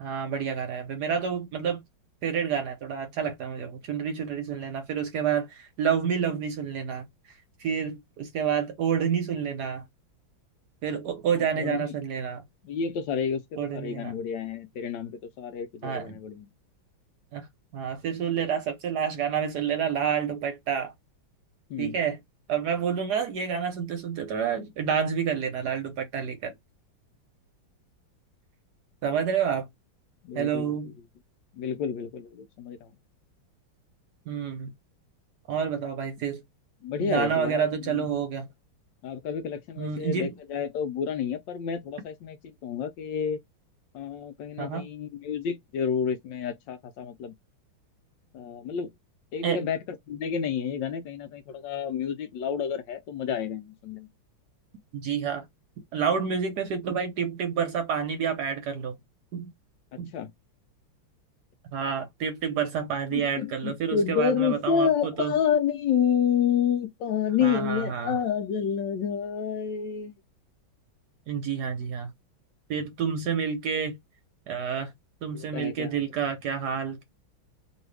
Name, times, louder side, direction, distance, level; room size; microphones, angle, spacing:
voice 1, 0.0-1.8 2.2-7.1 7.6-9.8 10.8-12.4 13.6-14.1 15.8-16.1 17.3-17.5 17.7-20.9 21.8-22.2 22.5-26.5 29.0-29.7 30.3-30.9 34.3-34.7 35.5-36.4 37.0-38.5 39.8-40.3 44.6-44.9 49.4-49.7 54.9-55.5 55.9-59.0 59.3-59.5 60.0-60.1 61.7-65.3 67.4-68.2 71.3-72.1 72.7-74.0 74.5-74.9 75.2-77.0, right 7 dB, 65° right, 1.1 m, -29 dB
voice 2, 11.4-11.9 12.6-16.5 21.7-22.0 30.2-30.8 31.5-32.9 36.8-38.0 39.0-43.4 43.9-47.3 48.3-48.9 49.3-54.1 60.1-60.3 63.4-70.2 75.3-75.9, left 7 dB, 75° left, 1.2 m, -29 dB
3.1 x 2.7 x 3.2 m
omnidirectional pair, 2.2 m